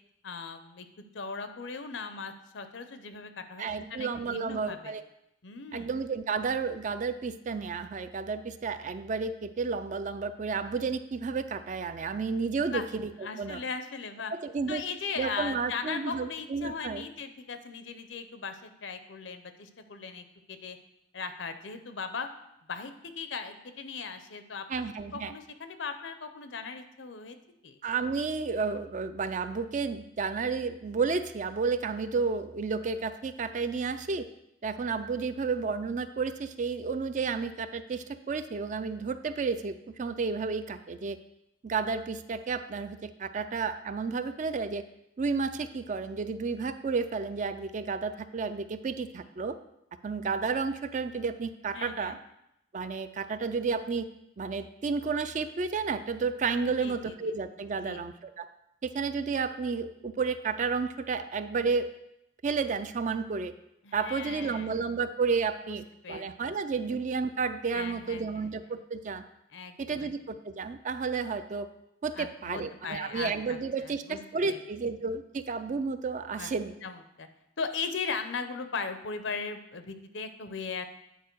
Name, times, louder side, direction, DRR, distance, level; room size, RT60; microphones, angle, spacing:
voice 1, 0.2-0.9 1.1-4.9 5.4-5.9 12.7-12.9 13.2-14.3 14.7-20.8 21.1-22.3 22.7-24.8 25.1-27.4 27.6-27.8 51.7-52.2 56.8-57.1 57.8-58.0 63.8-64.8 65.7-65.8 66.0-66.2 67.7-68.5 69.5-70.1 72.1-74.2 74.4-74.6 76.4-76.5 76.8-77.3 77.6-80.9, left 5 dB, 90° left, 9 dB, 0.7 m, -38 dB
voice 2, 3.6-5.0 5.7-13.6 14.3-14.8 15.2-17.0 24.7-25.3 27.8-34.3 34.6-41.2 41.6-44.8 45.2-49.6 50.0-52.2 52.7-54.1 54.4-58.5 58.8-61.9 62.4-63.5 63.9-69.2 69.8-71.7 72.0-76.7, right 4 dB, 40° right, 11 dB, 0.4 m, -31 dB
9.3 x 4.5 x 4.5 m, 0.83 s
head